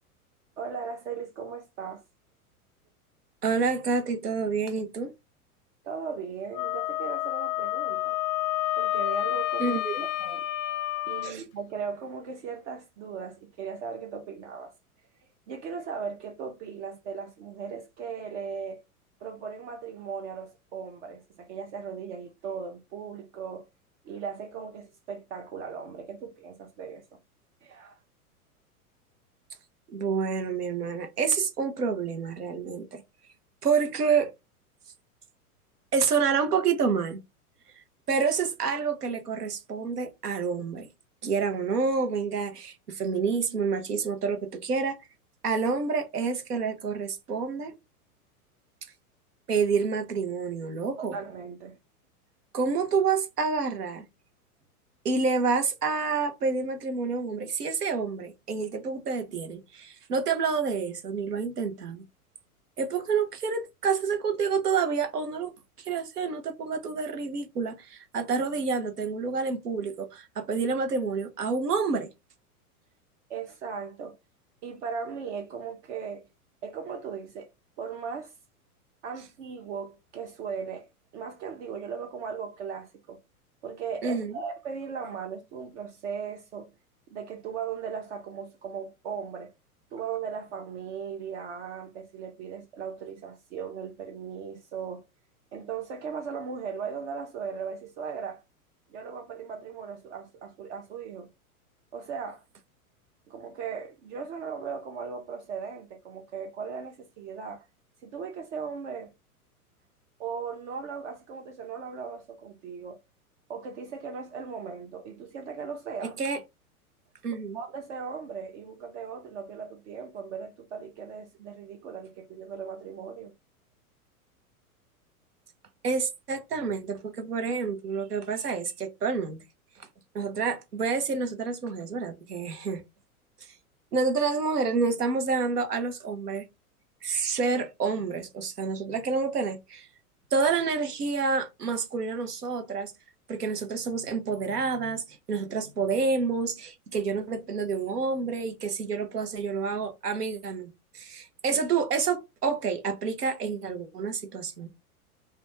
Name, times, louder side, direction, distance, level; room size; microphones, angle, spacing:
voice 1, 0.6-2.0 5.8-8.2 8.7-10.5 11.0-14.7 15.5-18.8 19.2-23.7 24.0-27.2 27.6-28.0 51.0-51.8 73.3-74.2 74.6-76.2 76.6-77.5 77.8-78.3 79.0-80.9 81.1-83.2 83.6-86.7 87.1-89.5 89.9-95.1 95.5-98.4 98.9-101.3 101.9-102.4 103.3-107.7 108.0-109.1 110.2-113.0 113.5-116.2 117.5-123.3, right 6 dB, 50° right, 0.6 m, -38 dB
voice 2, 3.4-5.1 9.6-10.1 11.2-11.4 29.9-33.0 33.6-34.3 35.9-37.2 37.8-40.9 41.2-45.0 45.4-47.7 49.5-51.2 52.5-54.1 55.0-62.0 62.8-72.1 84.0-84.4 116.0-116.4 117.2-117.6 125.8-129.4 130.1-132.8 133.9-136.5 137.0-139.9 140.3-142.9 143.3-154.7, right 5 dB, 90° right, 0.7 m, -28 dB
Wind instrument woodwind instrument, 6.5-11.3, left 15 dB, 30° left, 0.4 m, -29 dB
2.4 x 2.2 x 3.0 m
hypercardioid pair, 105°, 45 cm